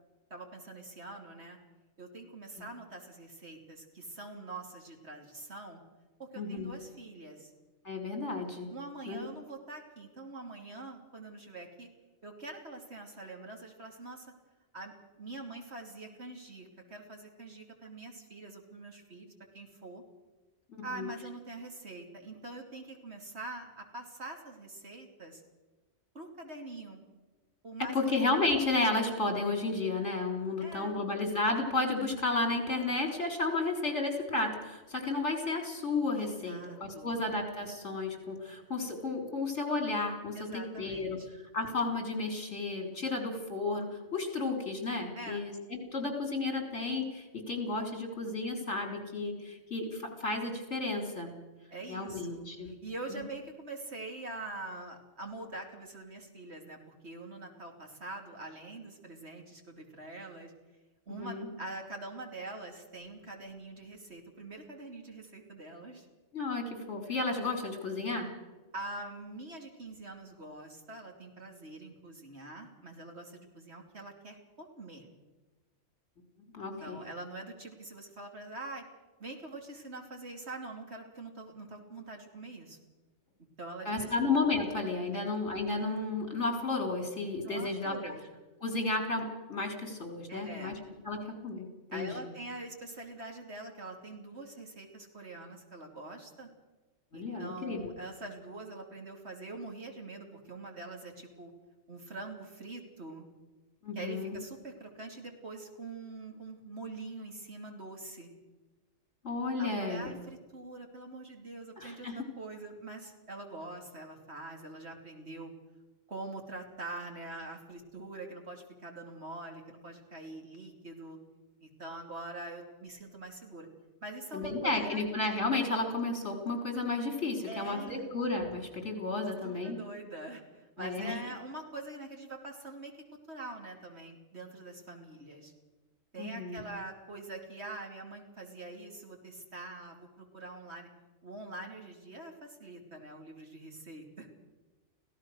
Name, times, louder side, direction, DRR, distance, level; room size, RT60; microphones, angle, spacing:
voice 1, 0.3-1.6 2.0-5.8 6.2-7.5 8.7-11.9 12.2-14.3 14.7-20.0 20.8-25.4 26.1-27.0 27.6-27.9 30.6-31.0 36.2-37.2 40.3-41.4 45.2-45.4 51.7-60.5 61.1-66.1 67.0-67.1 68.7-75.0 76.8-78.8 79.2-82.8 83.6-84.2 85.1-85.2 87.4-88.2 90.3-90.8 91.9-96.5 97.1-101.5 101.9-103.3 103.9-108.3 109.6-115.5 116.1-121.2 121.6-123.7 124.0-125.0 127.5-128.1 129.4-132.9 133.3-135.5 136.1-140.9 141.2-144.3, right 2 dB, 55° right, 3 dB, 3.2 m, -44 dB
voice 2, 6.4-6.7 7.8-8.7 9.1-9.2 20.9-21.1 27.8-41.2 41.5-51.3 51.9-52.7 53.1-53.2 61.1-61.5 66.3-68.3 76.5-77.0 83.9-88.1 88.6-90.8 91.0-92.3 97.1-98.0 103.8-104.4 109.2-110.1 111.8-112.3 124.3-129.8 130.8-131.2 136.2-136.6, left 3 dB, 60° left, 4 dB, 4.2 m, -33 dB
25.5 x 16.5 x 6.4 m, 1.2 s
omnidirectional pair, 1.4 m